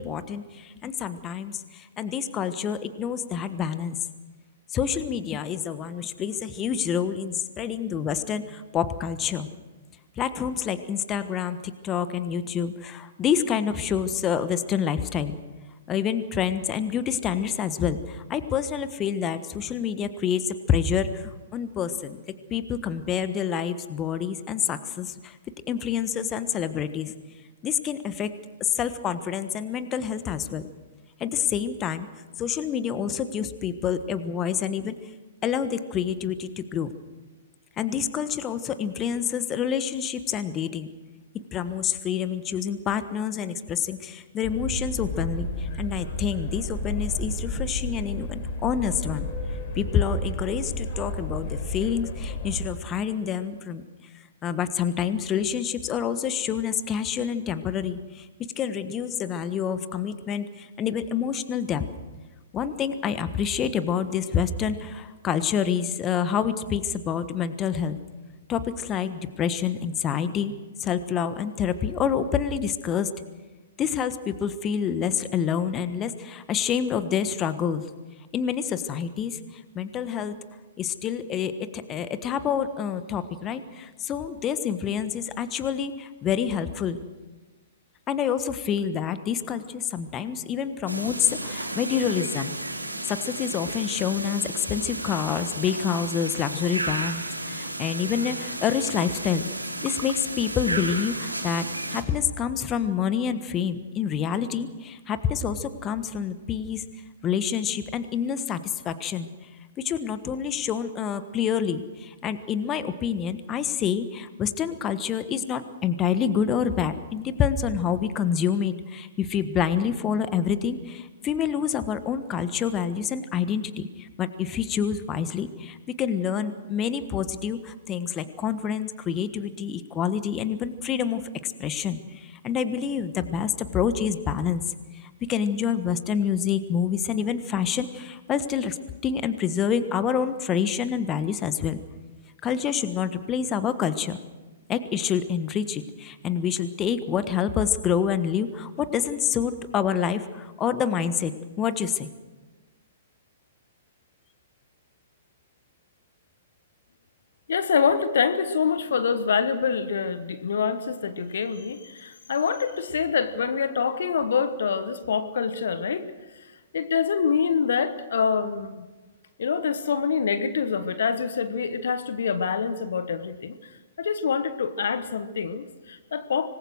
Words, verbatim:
important, and sometimes and this culture ignores that balance. Social media is the one which plays a huge role in spreading the Western pop culture. Platforms like Instagram, TikTok, and YouTube, these kind of shows uh, Western lifestyle, uh, even trends and beauty standards as well. I personally feel that social media creates a pressure on person. Like people compare their lives, bodies, and success with influencers and celebrities. This can affect self confidence and mental health as well. At the same time, social media also gives people a voice and even allow their creativity to grow. And this culture also influences relationships and dating. It promotes freedom in choosing partners and expressing their emotions openly. And I think this openness is refreshing and even honest one. People are encouraged to talk about their feelings instead of hiding them from. Uh, but sometimes relationships are also shown as casual and temporary, which can reduce the value of commitment and even emotional depth. One thing I appreciate about this Western culture is uh, how it speaks about mental health. Topics like depression, anxiety, self love, and therapy are openly discussed. This helps people feel less alone and less ashamed of their struggles. In many societies, mental health is still a, a, t- a taboo uh, topic, right? So, this influence is actually very helpful. And I also feel that these cultures sometimes even promotes materialism. Success is often shown as expensive cars, big houses, luxury bags, and even a, a rich lifestyle. This makes people believe that happiness comes from money and fame. In reality, happiness also comes from the peace, relationship, and inner satisfaction, which are not only shown uh, clearly. And in my opinion, I say Western culture is not entirely good or bad. It depends on how we consume it. If we blindly follow everything, we may lose our own culture, values, and identity. But if we choose wisely, we can learn many positive things like confidence, creativity, equality, and even freedom of expression. And I believe the best approach is balance. We can enjoy Western music, movies, and even fashion while still respecting and preserving our own tradition and values as well. Culture should not replace our culture. Like it should enrich it, and we should take what help us grow and live what doesn't suit our life or the mindset. What you say? Yes, I want to thank you so much for those valuable uh, d- nuances that you gave me. I wanted to say that when we are talking about uh, this pop culture, right, it doesn't mean that, um, you know, there's so many negatives of it. As you said, we, it has to be a balance about everything. I just wanted to add some things that pop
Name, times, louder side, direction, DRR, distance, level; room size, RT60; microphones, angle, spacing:
voice 1, 0.0-4.0 4.7-9.5 10.2-11.6 11.8-15.4 15.9-22.2 22.5-25.4 25.7-27.1 27.6-28.3 28.6-30.7 31.2-32.1 32.4-35.0 35.4-36.9 37.8-40.9 41.5-49.3 49.7-53.8 54.4-58.3 58.6-61.9 62.5-68.0 68.5-70.5 70.8-73.1 73.8-77.8 78.3-80.4 80.8-87.0 88.1-92.5 93.1-99.5 99.8-106.8 107.2-108.6 108.8-109.3 109.8-134.6 134.9-138.8 139.0-141.8 142.4-144.2 144.7-152.1, left 8 dB, 25° left, 11 dB, 1.3 m, -27 dB
sound 1, 44.4-52.7, left 2 dB, 45° left, 5.7 m, -32 dB
sound 2, 90.9-102.0, right 1 dB, 90° right, 2.9 m, -33 dB
voice 2, 157.5-166.1 166.7-168.9 169.4-173.6 174.0-176.5, left 6 dB, 65° left, 12 dB, 1.2 m, -25 dB
25.5 x 20.5 x 6.4 m, 1.2 s
figure-of-eight pair, 115°, 0 cm